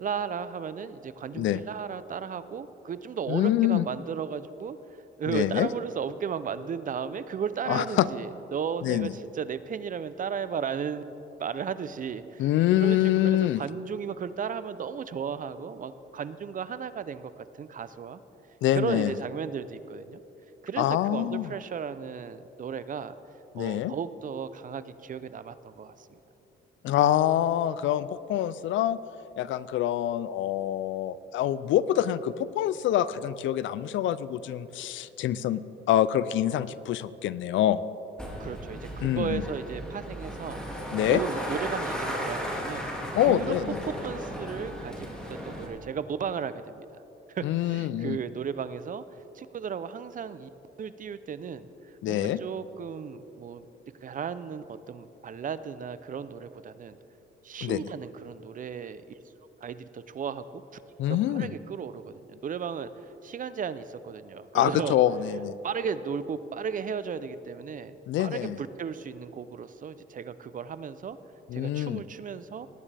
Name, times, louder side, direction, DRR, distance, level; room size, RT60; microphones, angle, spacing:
voice 1, 0.0-4.8 5.2-11.0 11.4-12.5 12.8-18.2 18.7-20.2 20.6-23.2 23.6-26.2 38.4-42.9 43.2-43.6 44.0-46.9 47.3-49.0 49.3-50.5 50.8-53.6 54.0-57.0 57.4-59.0 59.6-60.6 61.3-65.0 65.6-71.2 71.5-72.7, right 7 dB, 45° right, 14 dB, 0.5 m, -35 dB
voice 2, 3.3-3.9 5.3-5.7 7.7-8.1 8.8-9.1 12.4-13.6 18.6-19.1 20.8-21.5 23.5-23.9 26.8-29.0 29.4-35.6 35.9-37.8 39.0-39.4 40.9-41.2 43.1-43.8 47.4-48.2 52.0-52.4 57.6-57.9 61.0-61.5 64.5-65.5 68.1-68.6 71.5-72.0, left 12 dB, 75° left, 17 dB, 0.4 m, -25 dB
sound 1, 38.2-45.7, equal, 5° left, 2.3 m, -35 dB
18.5 x 9.7 x 3.4 m, 3.0 s
cardioid pair, 90°, 20 cm